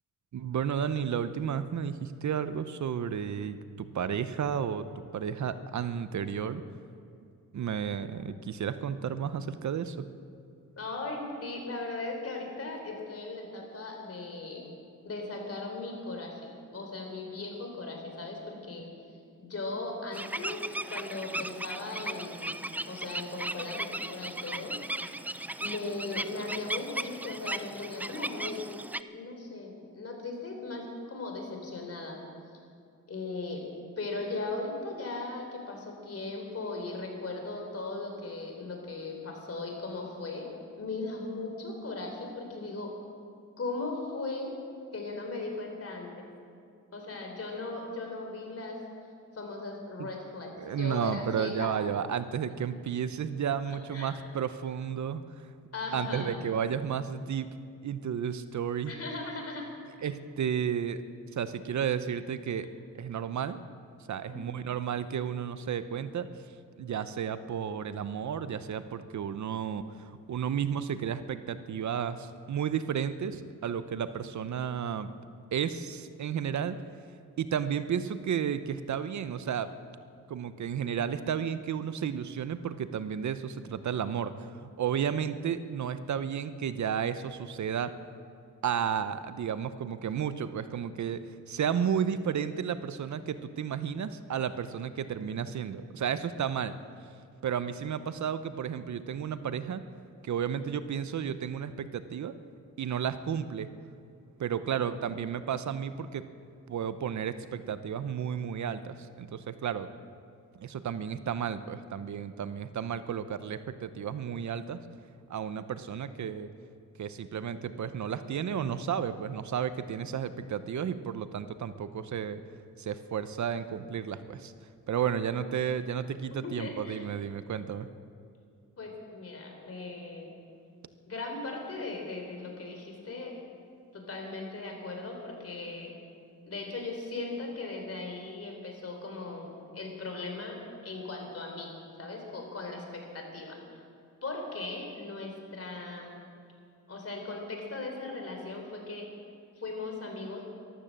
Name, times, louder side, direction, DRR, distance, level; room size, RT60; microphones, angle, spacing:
voice 1, 0.3-4.9 5.1-6.6 7.5-10.1 50.0-50.1 50.5-55.5 55.9-57.5 57.8-58.9 60.0-61.0 61.3-62.7 62.9-63.6 64.1-66.3 66.8-75.1 75.5-76.8 77.4-79.7 80.3-87.9 88.6-91.2 91.5-96.7 97.4-99.8 100.2-102.3 102.8-103.7 104.4-106.3 106.7-109.9 110.6-114.8 115.3-116.5 117.0-122.4 122.8-124.5 124.9-127.9, right 8 dB, 65° right, 13 dB, 0.7 m, -32 dB
voice 2, 10.8-14.7 15.0-18.9 19.4-20.6 20.9-24.8 25.6-28.8 29.1-32.2 33.1-33.6 34.0-40.5 40.8-42.9 43.6-44.5 44.9-46.3 46.9-48.8 49.3-51.7 53.7-54.2 55.7-56.4 58.9-59.6 64.3-64.4 104.8-104.9 126.4-127.0 128.8-130.3 131.1-133.3 133.9-136.0 136.5-140.6 140.8-141.7 142.0-143.8 144.2-146.2 146.9-149.1 149.6-150.4, left 3 dB, 45° left, 2 dB, 3.5 m, -38 dB
sound 1, 20.1-29.0, right 1 dB, 5° right, 0.4 m, -37 dB
13.5 x 12.5 x 7.5 m, 2.4 s
cardioid pair, 95°, 32 cm